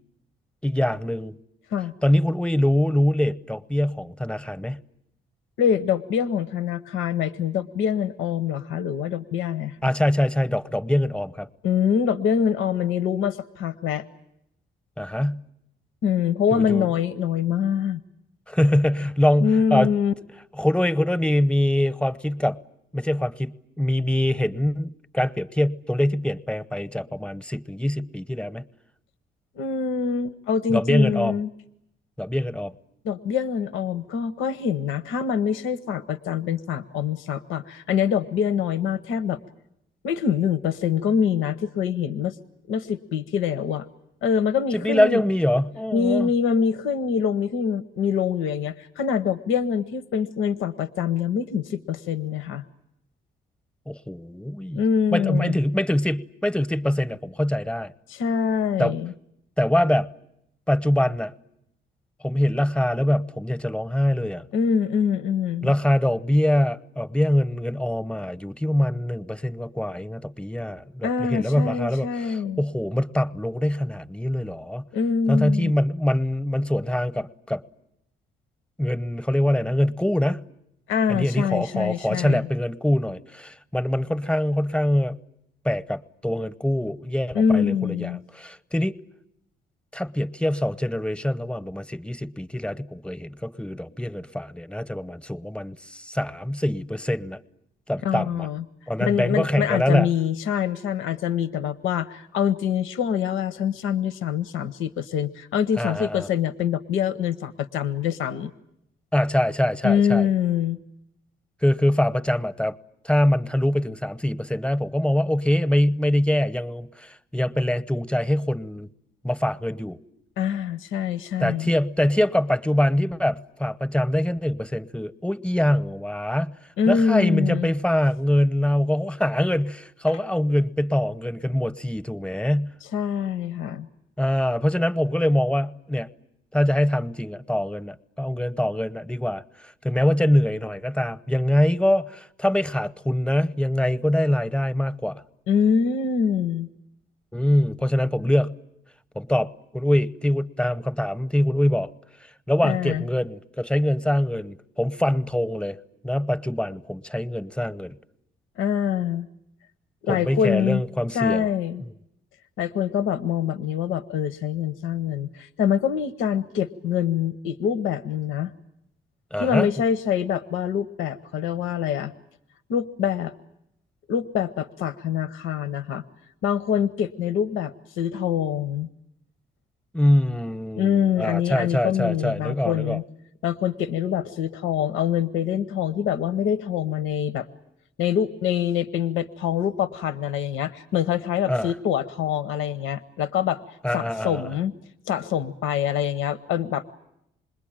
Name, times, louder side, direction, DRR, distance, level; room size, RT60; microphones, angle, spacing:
voice 1, 0.6-1.4 2.0-4.8 9.8-11.5 15.0-15.4 16.5-16.9 18.5-19.9 20.6-22.6 22.9-28.6 30.7-31.4 32.2-32.7 44.7-46.3 53.9-54.8 55.1-57.9 58.8-59.0 59.6-60.1 60.7-61.3 62.2-64.4 65.6-74.8 75.3-77.6 78.8-80.4 81.1-85.2 85.6-89.0 89.9-97.4 97.9-98.5 98.9-100.1 105.8-106.3 109.1-110.3 111.6-112.7 113.0-118.9 119.2-120.0 121.4-126.5 126.9-132.7 134.2-136.1 136.5-139.4 139.8-145.2 147.3-148.6 149.1-151.9 152.5-155.8 156.0-158.0 160.1-161.5 161.8-161.9 169.3-169.7 179.9-183.0 191.5-191.7 193.8-194.4, left 1 dB, 5° left, 13 dB, 0.9 m, -24 dB
voice 2, 5.6-9.9 11.6-14.0 16.0-18.0 19.4-20.1 29.6-31.5 33.0-39.4 40.0-42.4 42.7-43.9 44.2-45.2 45.9-52.6 54.7-55.6 58.1-59.1 64.5-65.7 71.0-72.6 74.9-75.7 80.9-82.4 87.3-88.2 98.0-98.6 99.0-108.5 109.8-110.8 120.4-121.7 126.8-127.7 132.8-133.9 145.5-146.7 152.6-153.0 158.6-159.3 160.0-160.8 161.1-161.8 162.6-168.5 169.4-172.1 172.7-173.3 174.1-176.0 176.4-178.9 180.8-183.0 183.4-187.5 188.0-193.6 193.9-194.7 195.1-196.8, left 8 dB, 90° left, 12 dB, 0.9 m, -24 dB
27.0 x 21.0 x 8.9 m, 0.78 s
cardioid pair, 90°, 20 cm